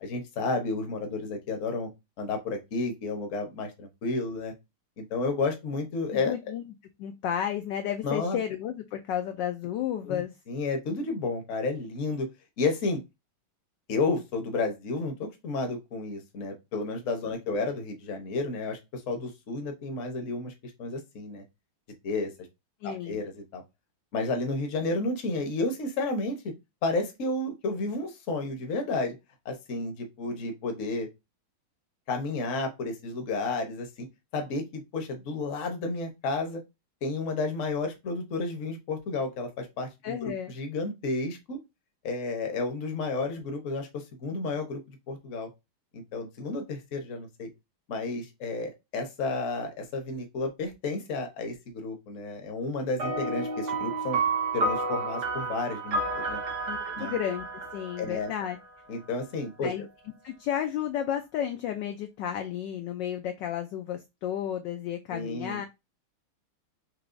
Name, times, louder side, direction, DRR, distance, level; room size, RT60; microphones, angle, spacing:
voice 1, 0.0-1.9 2.2-4.5 5.0-6.3 8.0-8.4 10.1-12.3 12.6-13.0 13.9-20.5 20.8-21.4 22.0-22.3 22.8-23.6 24.1-26.4 26.8-29.1 29.4-31.1 32.1-34.1 34.3-36.6 37.0-41.6 42.0-45.5 45.9-47.5 47.9-54.2 54.5-56.4 57.0-57.1 58.0-58.3 58.9-59.7 65.1-65.6, left 3 dB, 50° left, 4 dB, 1.0 m, -31 dB
voice 2, 6.1-6.7 7.0-10.3 22.8-23.2 40.0-40.5 56.7-57.4 57.7-58.6 59.6-59.8 60.2-65.7, left 10 dB, 75° left, 5 dB, 1.1 m, -32 dB
sound 1, 53.0-58.8, right 3 dB, 55° right, 0.9 m, -31 dB
4.7 x 2.9 x 2.5 m, 0.22 s
omnidirectional pair, 2.3 m